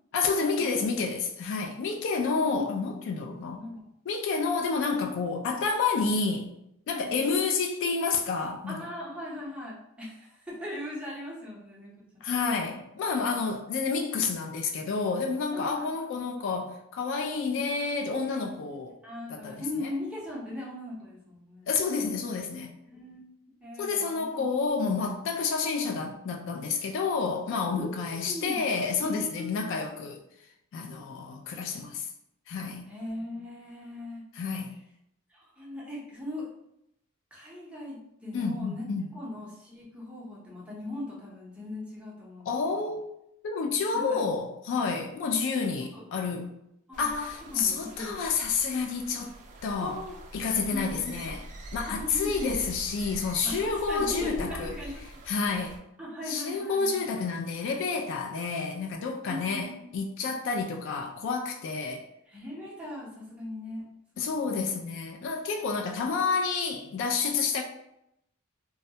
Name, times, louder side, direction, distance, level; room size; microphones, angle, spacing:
voice 1, 0.1-3.6 4.1-6.5 6.9-8.8 12.2-18.9 19.3-19.9 21.7-22.7 23.8-30.2 30.7-32.1 32.5-32.9 34.3-34.8 38.3-39.1 42.5-43.1 43.4-46.5 47.0-49.3 49.6-50.0 50.3-51.4 51.7-54.7 55.3-55.7 56.3-62.0 64.2-67.6, left 4 dB, 60° left, 0.3 m, -29 dB
voice 2, 2.3-2.6 3.5-3.8 6.9-7.3 8.7-11.9 15.5-15.9 17.5-18.2 18.7-18.8 19.0-21.7 22.8-23.2 23.6-24.4 27.8-28.6 29.0-29.7 32.9-34.2 35.3-36.5 37.3-42.9 43.9-44.1 44.7-44.8 45.9-46.0 46.9-47.1 47.5-48.2 49.8-50.1 50.7-51.2 51.9-52.8 53.4-55.1 56.0-57.0 59.3-60.0 62.3-63.9 64.1-64.5, left 1 dB, 5° right, 0.7 m, -39 dB
sound 1, 46.9-55.8, right 1 dB, 35° right, 0.3 m, -43 dB
2.3 x 2.1 x 2.7 m
head